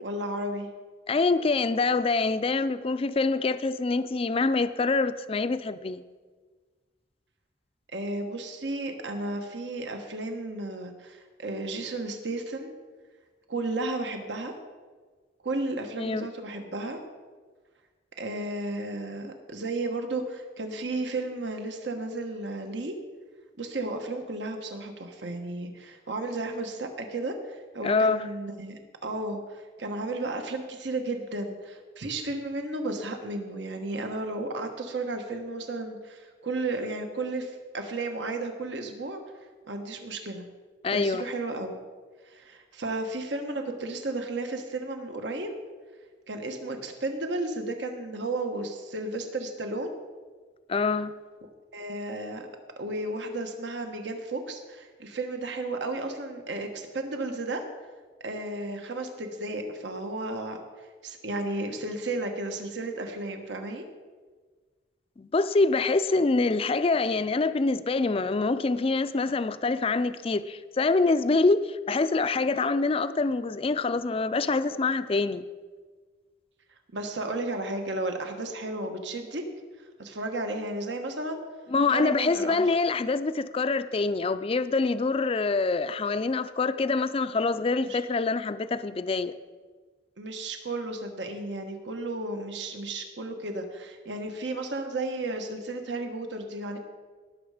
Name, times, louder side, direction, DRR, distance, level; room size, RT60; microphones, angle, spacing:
voice 1, 0.0-0.7 7.9-12.7 13.5-14.5 15.4-17.0 18.2-23.0 23.6-39.2 39.7-40.5 40.9-41.8 42.2-45.5 46.3-49.9 51.7-52.5 52.8-57.6 58.2-63.9 76.9-79.4 79.8-81.4 81.9-82.7 87.8-88.0 90.2-96.8, right 2 dB, 80° right, 5 dB, 1.3 m, -33 dB
voice 2, 1.1-6.0 16.0-16.3 27.8-28.2 40.8-41.3 50.7-51.1 65.2-75.4 81.7-89.3, left 3 dB, 30° left, 12 dB, 0.4 m, -25 dB
18.0 x 6.7 x 4.9 m, 1.4 s
head